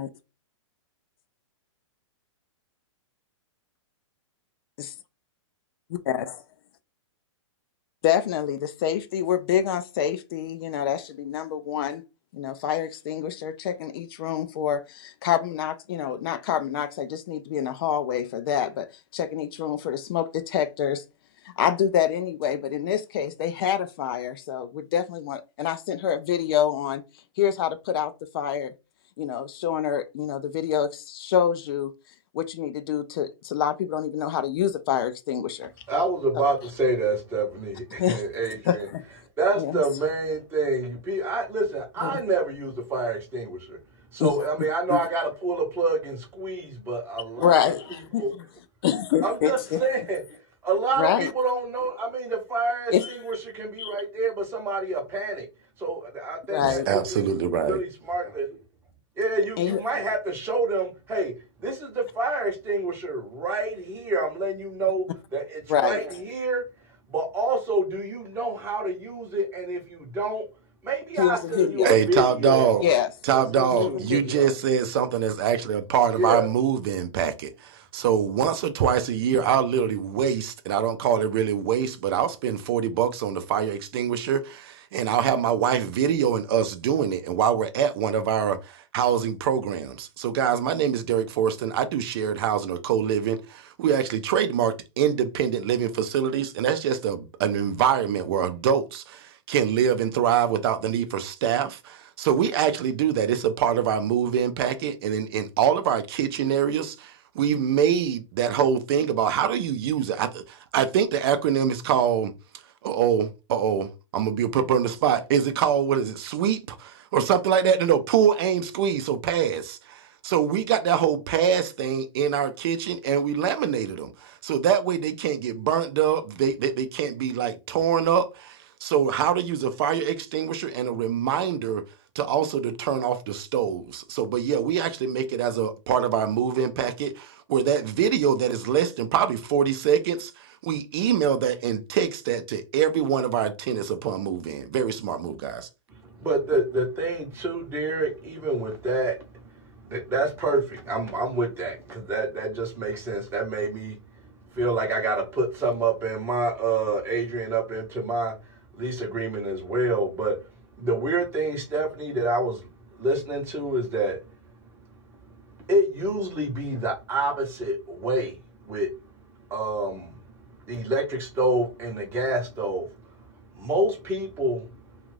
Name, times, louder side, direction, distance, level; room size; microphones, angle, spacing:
voice 1, 8.0-12.0 12.3-18.9 19.1-21.0 21.4-27.0 27.4-28.7 29.2-31.9 32.3-35.7 38.0-38.2 38.7-39.0 39.6-39.8 42.0-42.2 44.2-44.3 44.9-45.0 47.4-47.8 48.1-48.2 48.8-49.8 51.0-51.3 52.9-53.1 53.8-53.9 56.5-56.9 59.6-59.8 65.7-66.0 71.2-71.9 72.8-73.1 73.7-74.3 79.4-79.5, left 9 dB, 45° left, 0.4 m, -26 dB
voice 2, 35.9-38.9 39.4-43.8 44.1-47.7 48.2-48.3 49.2-50.2 50.6-55.5 55.8-57.3 57.7-58.5 59.2-61.3 61.6-65.1 65.3-66.6 67.1-70.5 70.8-73.0 73.3-74.5 76.2-76.5 146.2-149.4 149.8-154.0 154.5-160.4 160.8-162.7 163.0-164.2 165.7-168.4 168.6-168.9 169.5-170.2 170.7-173.1 173.5-174.7, right 2 dB, 15° right, 0.8 m, -27 dB
voice 3, 56.6-57.8 71.8-72.8 73.2-112.3 112.8-131.9 132.2-145.7, right 8 dB, 50° right, 0.5 m, -24 dB
2.5 x 2.4 x 3.2 m
hypercardioid pair, 145°, 16 cm